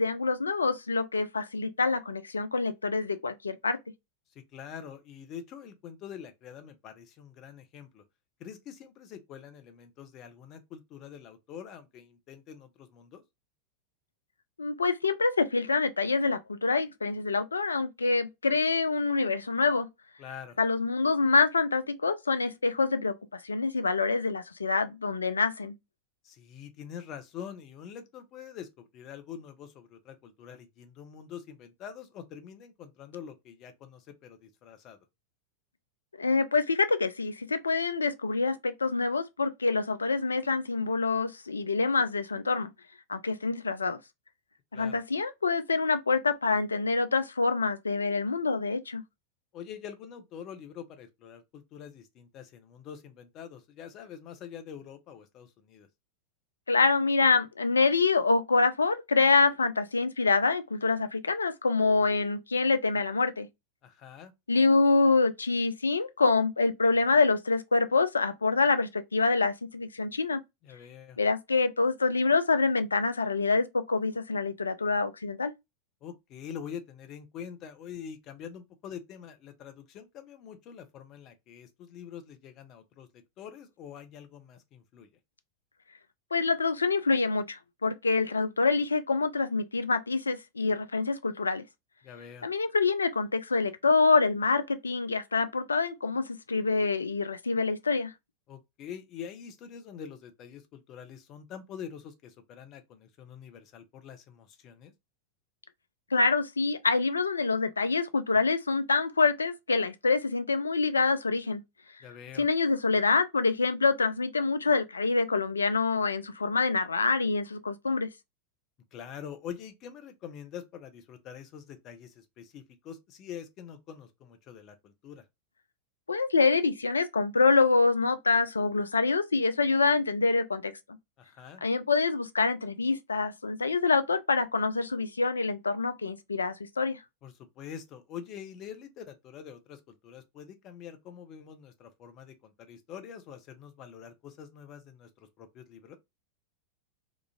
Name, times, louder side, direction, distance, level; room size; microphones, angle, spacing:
voice 1, 0.0-3.8 14.6-19.9 20.6-25.7 36.2-42.7 43.1-44.0 44.7-49.0 56.7-63.5 64.5-70.4 71.2-75.5 86.3-91.6 92.4-98.1 106.1-111.6 112.4-118.1 126.1-130.7 131.6-137.0, left 4 dB, 75° left, 0.3 m, -26 dB
voice 2, 4.5-8.0 8.4-13.2 20.2-20.6 26.2-35.0 44.7-45.0 49.5-55.9 63.8-64.3 70.6-71.2 76.0-83.1 83.4-85.1 92.0-92.5 98.5-104.9 112.0-112.5 118.9-125.2 131.2-131.6 137.2-146.0, left 8 dB, 35° left, 0.6 m, -45 dB
2.9 x 2.4 x 2.3 m
figure-of-eight pair, 90°, 0 cm